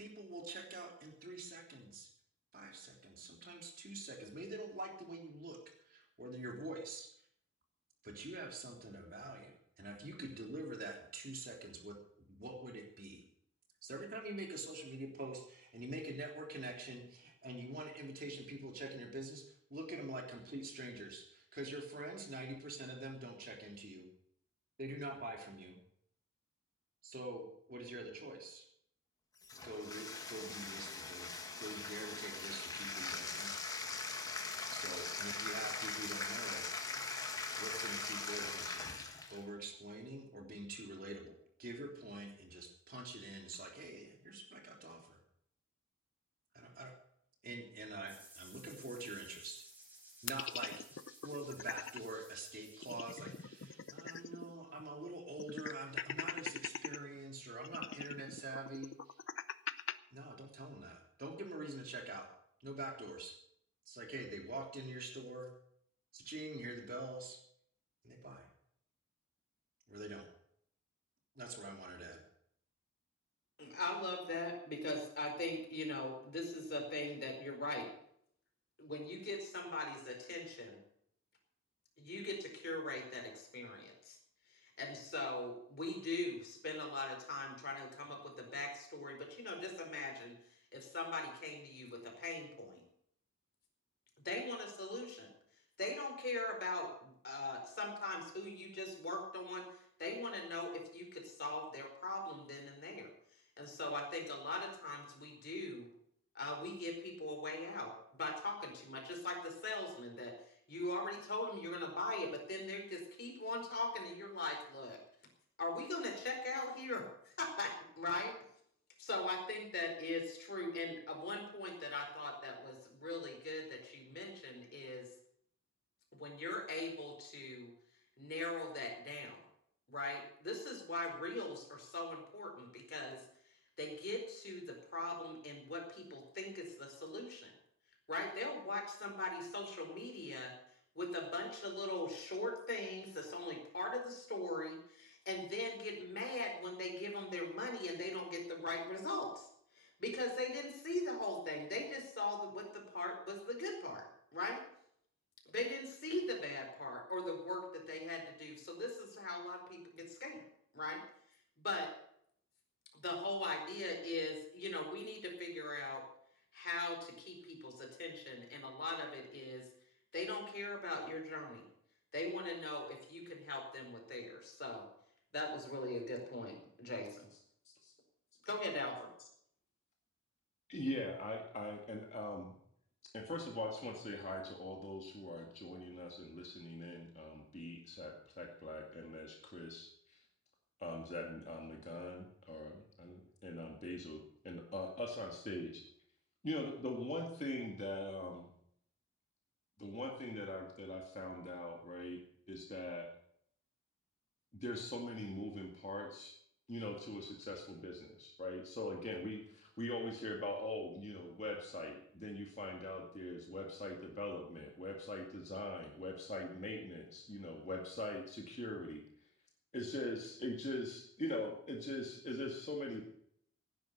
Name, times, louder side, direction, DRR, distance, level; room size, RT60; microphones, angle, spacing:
voice 1, 0.0-2.1 2.5-5.6 5.9-7.1 8.0-12.0 12.4-13.2 13.8-24.0 24.8-25.8 27.0-28.7 29.6-31.3 31.6-33.5 34.7-36.6 37.6-38.9 39.3-45.2 46.5-46.9 47.4-49.7 50.2-50.8 51.2-59.2 60.1-62.3 62.6-63.4 63.9-65.5 66.1-67.4 68.0-68.5 69.9-70.3 71.4-72.2, right 2 dB, 45° right, 2 dB, 3.6 m, -46 dB
Bathtub (filling or washing), 29.4-39.4, left 4 dB, 20° left, 1.5 m, -41 dB
sound 1, 48.1-54.8, right 1 dB, 10° right, 4.3 m, -59 dB
sound 2, 50.3-52.0 52.4-52.5 52.7-54.5 54.8-54.9 55.4-57.0 57.6-59.9, left 7 dB, 75° left, 0.7 m, -42 dB
voice 2, 73.6-77.9 78.8-80.8 82.0-84.2 84.5-90.3 90.7-92.8 94.2-95.3 95.8-103.1 103.6-105.9 106.3-110.3 110.7-115.0 115.6-118.3 119.0-125.1 126.1-127.7 128.2-129.4 129.9-133.2 133.8-137.5 138.1-140.5 140.9-149.5 149.7-154.6 155.5-160.5 160.7-161.0 161.6-161.9 162.9-166.0 166.5-169.7 170.1-171.6 172.1-174.9 175.3-177.3 178.4-179.1, left 2 dB, 50° left, 3 dB, 4.7 m, -41 dB
voice 3, 180.7-182.6 183.1-190.2 190.8-195.8 196.4-198.5 199.8-202.2 202.5-203.1 204.5-206.4 206.7-219.0 219.7-223.0, left 1 dB, 35° left, 1 dB, 2.1 m, -43 dB
17.5 x 10.5 x 6.7 m, 0.66 s
head